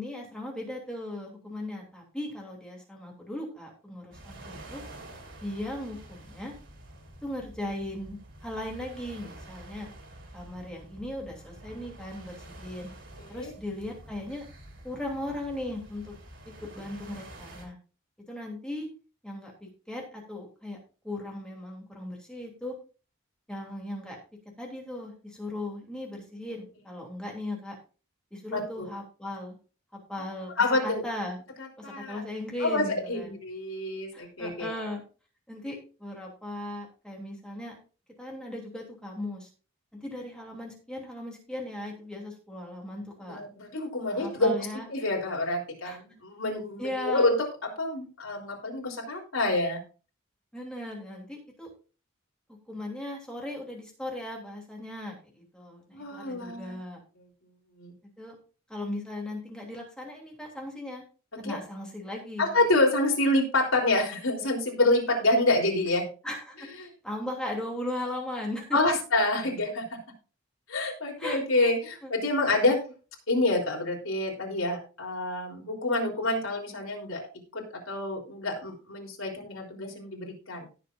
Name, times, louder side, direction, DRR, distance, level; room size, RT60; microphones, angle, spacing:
voice 1, 0.0-4.8 5.4-6.5 7.2-9.9 10.3-12.9 13.3-14.4 14.8-16.1 16.6-17.8 18.3-18.9 19.2-20.8 21.0-22.7 23.5-24.2 24.6-27.8 28.3-29.5 30.1-30.5 30.8-31.4 31.8-33.3 34.1-35.0 35.5-37.7 38.2-39.5 39.9-43.4 44.1-44.9 45.8-46.0 46.8-47.3 50.5-51.7 52.7-57.0 58.2-58.4 58.7-61.0 61.4-62.5 66.2-68.8 71.2-71.7 72.0-72.1, left 1 dB, 5° left, -1 dB, 2.9 m, -37 dB
sound 1, 4.1-17.7, right 1 dB, 60° right, 4.0 m, -48 dB
voice 2, 13.2-13.5 28.5-28.9 30.6-31.0 31.6-32.2 32.6-34.7 43.3-44.5 44.9-49.8 55.9-56.8 57.2-57.3 57.8-57.9 61.3-61.6 62.4-66.1 66.8-66.9 68.7-70.0 70.7-72.8 73.3-77.2 77.5-80.7, left 2 dB, 80° left, -1 dB, 3.7 m, -27 dB
18.0 x 6.7 x 2.5 m, 0.35 s
head